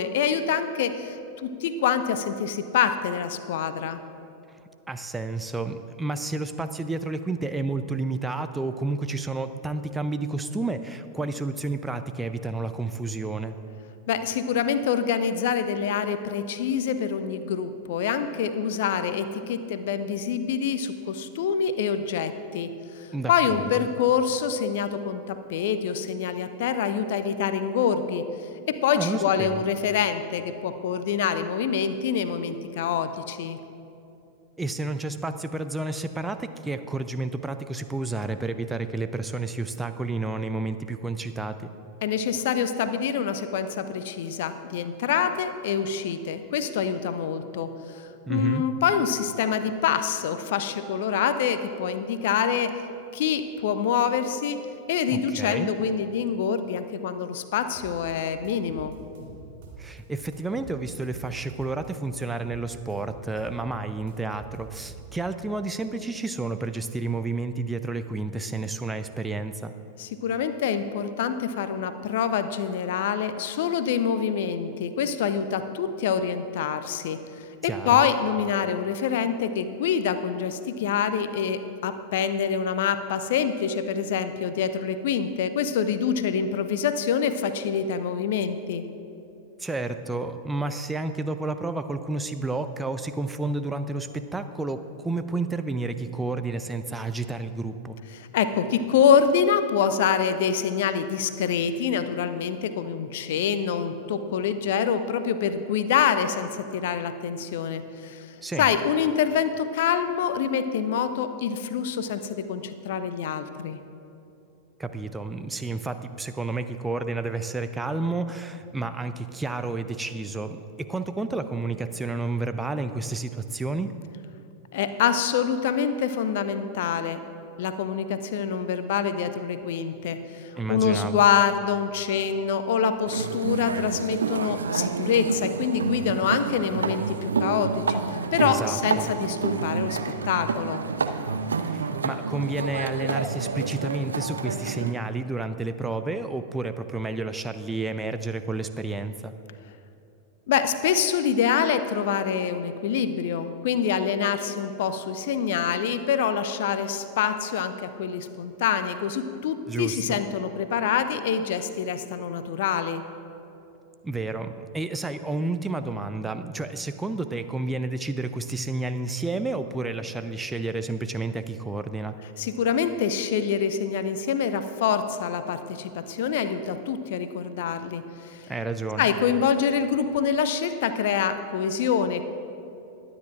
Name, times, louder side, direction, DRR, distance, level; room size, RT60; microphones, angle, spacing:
voice 1, 0.0-4.0 14.1-22.7 22.9-28.2 28.7-33.6 42.0-52.8 53.1-54.6 54.9-58.9 70.0-77.2 77.6-88.8 98.3-113.8 124.7-127.2 127.6-140.8 150.5-163.0 172.4-178.5 179.0-182.2, left 7 dB, 55° left, 11 dB, 0.5 m, -26 dB
voice 2, 4.9-13.6 23.1-23.6 29.0-29.6 34.6-41.7 48.3-48.6 55.1-55.7 59.8-69.7 77.6-78.0 89.6-98.0 108.4-108.7 114.8-124.0 130.6-131.2 138.4-139.1 141.7-149.3 159.7-160.2 164.0-172.2 178.5-179.1, right 3 dB, 10° right, 9 dB, 0.5 m, -30 dB
sound 1, 57.7-58.1 58.4-60.0 60.3-61.9 62.2-65.3, right 4 dB, 50° right, 2.1 m, -45 dB
sound 2, 133.1-144.9, right 5 dB, 70° right, 0.5 m, -28 dB
22.0 x 9.7 x 2.5 m, 2.8 s
figure-of-eight pair, 90°, 0 cm